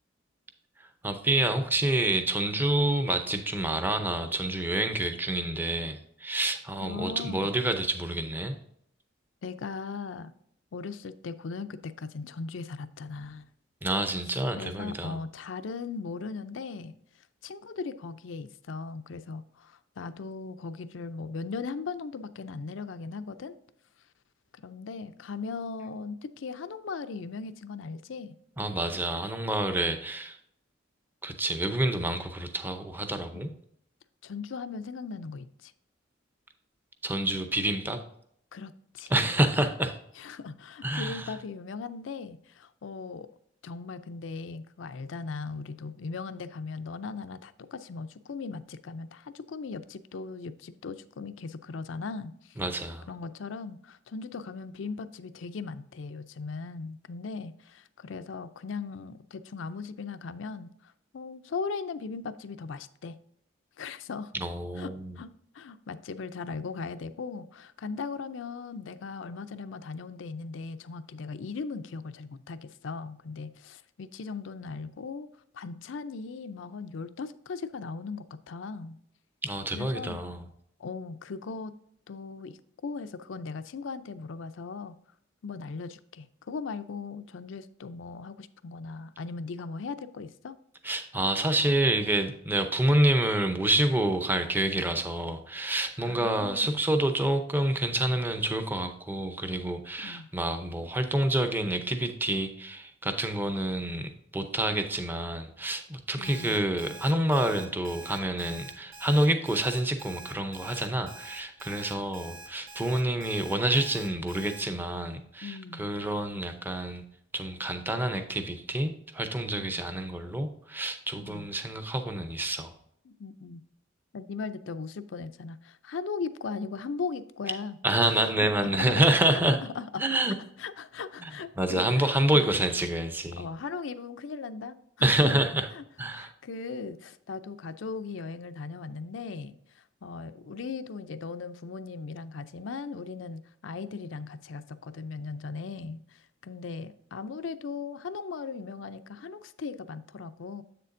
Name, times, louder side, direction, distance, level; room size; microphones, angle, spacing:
voice 1, 1.0-8.6 13.8-15.2 28.6-30.4 31.2-33.5 37.0-38.0 39.1-40.0 40.8-41.3 52.6-53.1 64.3-65.2 79.4-80.4 90.8-117.0 117.3-122.7 127.8-129.6 130.0-130.3 131.2-131.3 131.6-133.4 135.0-135.7 136.0-136.3, right 1 dB, 10° right, 0.6 m, -28 dB
voice 2, 6.8-7.5 9.4-10.3 10.7-13.5 14.6-16.9 17.4-23.6 24.6-28.3 33.3-33.5 34.2-35.7 38.5-39.4 40.2-43.3 43.6-52.6 53.1-63.2 63.8-64.3 64.8-75.3 75.5-79.0 79.7-80.2 80.8-81.7 82.1-82.6 82.8-85.0 85.4-90.6 96.0-96.8 100.0-100.3 106.2-106.6 115.4-115.9 119.6-119.8 121.2-121.5 123.0-123.6 124.1-128.3 128.8-129.0 129.3-129.4 129.8-130.3 130.6-132.4 133.4-135.4 135.7-135.8 136.1-150.6, left 4 dB, 70° left, 0.4 m, -38 dB
Alarm, 106.2-114.6, right 2 dB, 80° right, 2.0 m, -46 dB
7.8 x 6.7 x 2.5 m
head